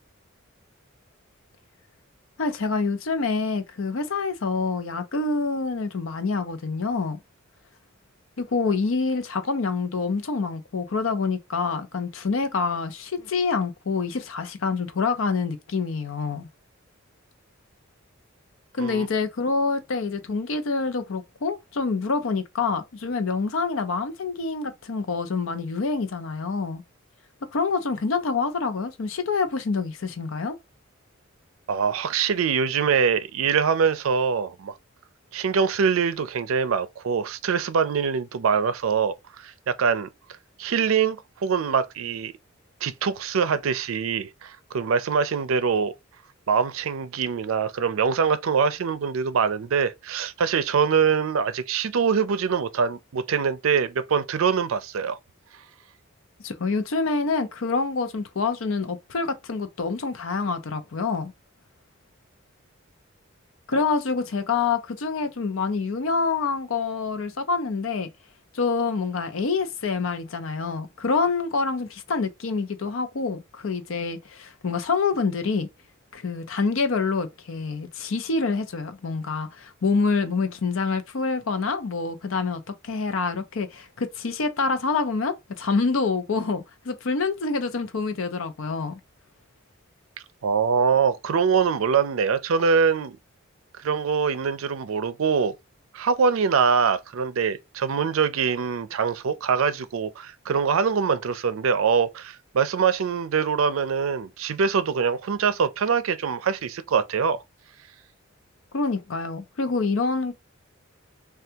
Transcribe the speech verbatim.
아, 제가 요즘에 그 회사에서 야근을 좀 많이 하거든요. 그리고 일 작업량도 엄청 많고 그러다 보니까 약간 두뇌가 쉬지 않고 이십사 시간 좀 돌아가는 느낌이에요. 근데 어, 이제 그럴 때 이제 동기들도 그렇고 좀 물어보니까 요즘에 명상이나 마음챙김 같은 거 좀 많이 유행이잖아요. 그런 거 좀 괜찮다고 하더라고요. 좀 시도해 보신 적 있으신가요? 아, 확실히 요즘에 일을 하면서 막 신경 쓸 일도 굉장히 많고 스트레스 받는 일도 많아서 약간 힐링 혹은 막 이 디톡스 하듯이 그 말씀하신 대로 마음 챙김이나 그런 명상 같은 거 하시는 분들도 많은데 사실 저는 아직 시도해보지는 못한, 못했는데 몇 번 들어는 봤어요. 저- 어, 요즘에는 그런 거 좀 도와주는 어플 같은 것도 엄청 다양하더라고요. 어, 그래가지고 제가 그중에 좀 많이 유명한 거를 써봤는데 좀 뭔가 에이에스엠알 있잖아요. 그런 거랑 좀 비슷한 느낌이기도 하고 그 이제 뭔가 성우분들이 그 단계별로 이렇게 지시를 해줘요. 뭔가 몸을 몸을 긴장을 풀거나 뭐 그다음에 어떻게 해라 이렇게 그 지시에 따라서 하다 보면 잠도 오고 그래서 불면증에도 좀 도움이 되더라고요. 어, 그런 거는 몰랐네요. 저는 그런 거 있는 줄은 모르고 학원이나 그런데 전문적인 장소 가가지고 그런 거 하는 것만 들었었는데, 어, 말씀하신 대로라면은 집에서도 그냥 혼자서 편하게 좀 할 수 있을 것 같아요. 그러니까요. 그리고 이런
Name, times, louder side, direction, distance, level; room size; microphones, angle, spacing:
voice 1, 2.4-7.2 8.4-16.5 18.7-26.8 27.5-30.6 56.4-61.3 63.7-68.1 68.5-75.7 76.1-89.0 108.7-110.3, left 4 dB, 75° left, 0.6 m, -26 dB
voice 2, 31.7-34.7 35.3-40.1 40.6-42.3 42.8-45.9 46.5-55.2 63.7-63.8 90.4-93.2 93.8-95.5 95.9-107.4, right 6 dB, 90° right, 0.4 m, -24 dB
3.4 x 2.3 x 2.8 m
head